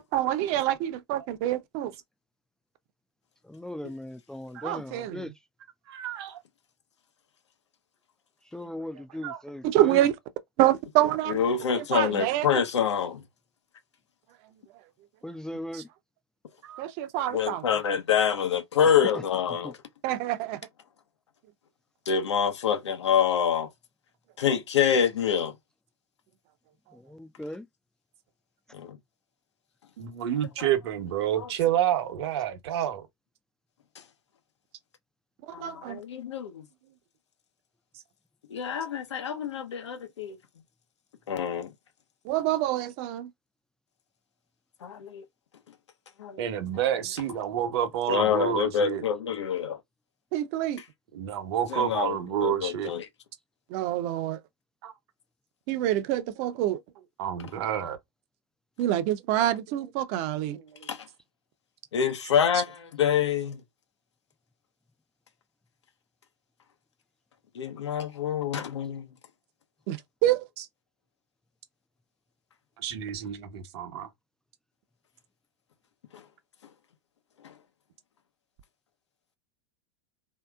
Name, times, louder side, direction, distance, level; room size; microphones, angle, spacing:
voice 1, 0.0-1.9 4.6-5.3 9.6-10.1 10.6-11.4 11.9-12.5 16.8-17.6 20.0-20.6 35.5-36.0 42.2-43.3 50.3-50.8 53.7-54.4 55.7-56.8 58.8-60.6 69.9-70.5, right 13 dB, 50° right, 0.6 m, -26 dB
voice 2, 3.4-5.3 8.4-10.0 15.2-15.9 19.1-19.2 19.6-19.7 26.9-27.7, left 1 dB, 5° left, 0.3 m, -38 dB
voice 3, 5.9-6.4 9.2-9.4 15.7-15.8 16.6-16.9 30.0-33.1 46.4-49.0 51.1-52.9 54.8-54.9 57.2-58.0 60.5-60.9 72.8-74.1, right 10 dB, 65° right, 0.9 m, -29 dB
voice 4, 11.3-13.2 17.3-19.8 22.0-23.7 24.4-25.6 28.7-29.0 30.6-30.7 31.3-31.5 33.9-34.1 35.5-36.7 38.5-40.4 41.3-41.7 44.8-45.3 45.7-45.8 46.2-46.9 48.1-49.8 50.8-50.9 51.7-53.1 60.8-61.1 61.9-63.6 67.5-69.2 76.1-76.3 77.4-77.6, left 7 dB, 85° left, 0.8 m, -27 dB
3.3 x 2.8 x 2.3 m
hypercardioid pair, 105°, 14 cm